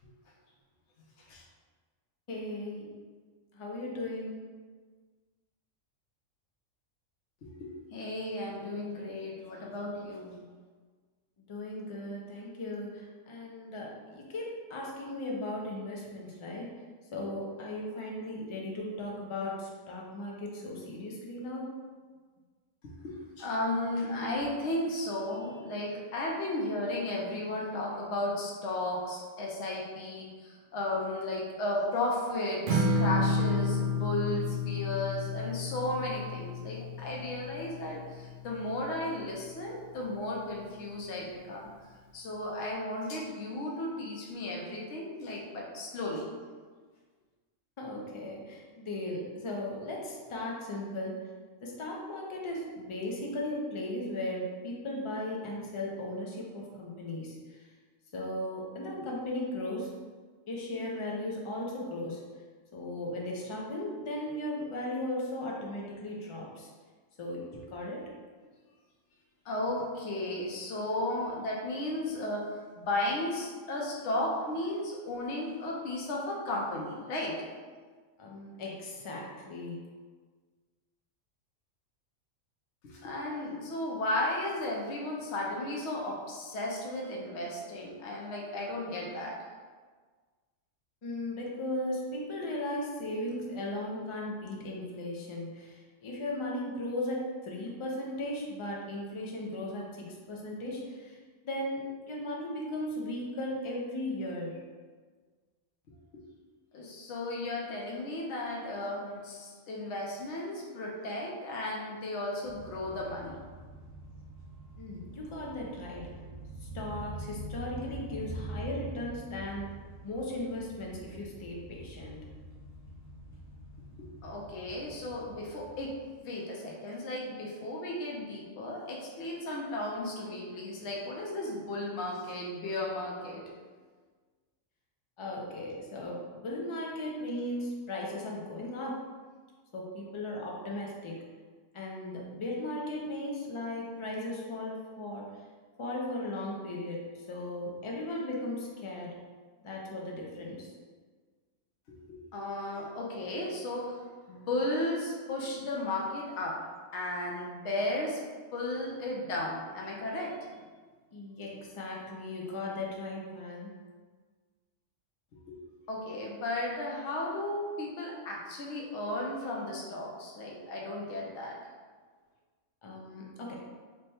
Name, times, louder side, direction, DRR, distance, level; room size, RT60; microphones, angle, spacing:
voice 1, 2.3-2.9 3.5-4.4 11.5-16.7 17.1-21.7 47.8-51.3 51.6-57.6 58.1-59.9 60.5-62.2 62.7-66.7 67.2-68.1 78.2-79.9 91.0-101.2 101.4-104.6 114.8-116.1 116.6-119.7 120.0-122.2 135.2-139.0 139.7-141.3 141.7-145.3 145.8-149.1 149.6-150.7 161.1-163.7 172.8-173.6, left 1 dB, 45° left, -2 dB, 0.4 m, -37 dB
voice 2, 7.4-10.4 23.0-41.7 42.1-46.2 67.7-67.8 69.4-77.5 82.8-89.4 106.1-106.2 106.7-113.4 124.0-133.4 151.9-154.0 154.3-156.6 156.9-158.2 158.5-160.4 165.5-165.6 165.9-171.6, left 1 dB, 65° left, -2 dB, 0.9 m, -34 dB
Strum, 32.7-38.9, left 2 dB, 60° right, 0.5 m, -31 dB
sound 1, 112.5-126.3, right 1 dB, 15° right, 1.0 m, -45 dB
3.3 x 2.2 x 4.2 m, 1.5 s
omnidirectional pair, 1.3 m